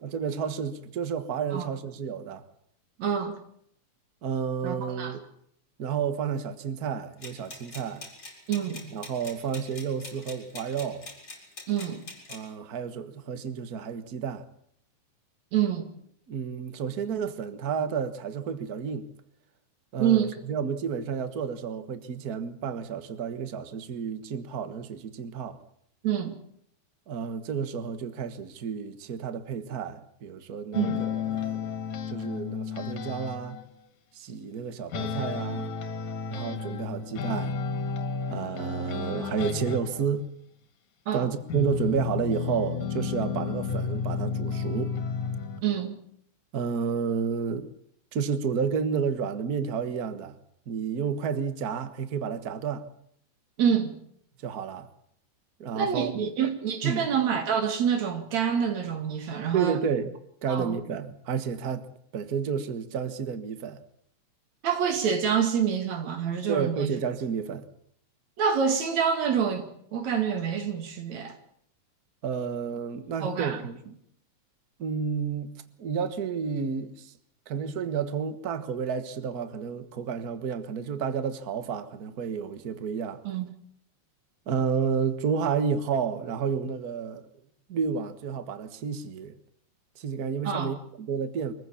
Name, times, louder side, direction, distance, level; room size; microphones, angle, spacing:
voice 1, 0.0-2.4 4.2-5.2 5.8-8.1 8.9-11.0 12.3-14.4 16.3-19.1 19.9-25.6 27.1-31.6 32.1-33.6 34.1-35.7 36.3-37.5 38.3-40.3 41.1-44.9 46.5-47.7 48.1-50.4 50.7-52.8 54.4-54.9 55.6-56.1 56.8-57.0 59.5-60.1 60.4-61.9 62.1-63.8 66.5-67.6 72.2-73.8 74.8-75.5 75.8-77.1 77.5-83.2 84.5-87.3 87.7-89.4 90.0-91.5, right 6 dB, 45° right, 1.4 m, -31 dB
voice 2, 3.0-3.4 4.6-5.2 8.5-8.9 11.7-12.0 15.5-15.9 20.0-20.4 26.0-26.4 30.7-31.0 41.1-41.3 45.6-46.0 53.6-53.9 55.7-59.8 60.5-60.8 64.6-67.0 68.4-71.4 73.2-73.6 83.2-83.5 90.4-90.7, right 8 dB, 70° right, 3.4 m, -27 dB
sound 1, 7.2-12.4, left 3 dB, 30° left, 5.4 m, -44 dB
sound 2, 30.7-33.6 34.9-40.1 41.5-45.6, left 6 dB, 75° left, 3.1 m, -32 dB
24.0 x 15.0 x 8.6 m
omnidirectional pair, 3.3 m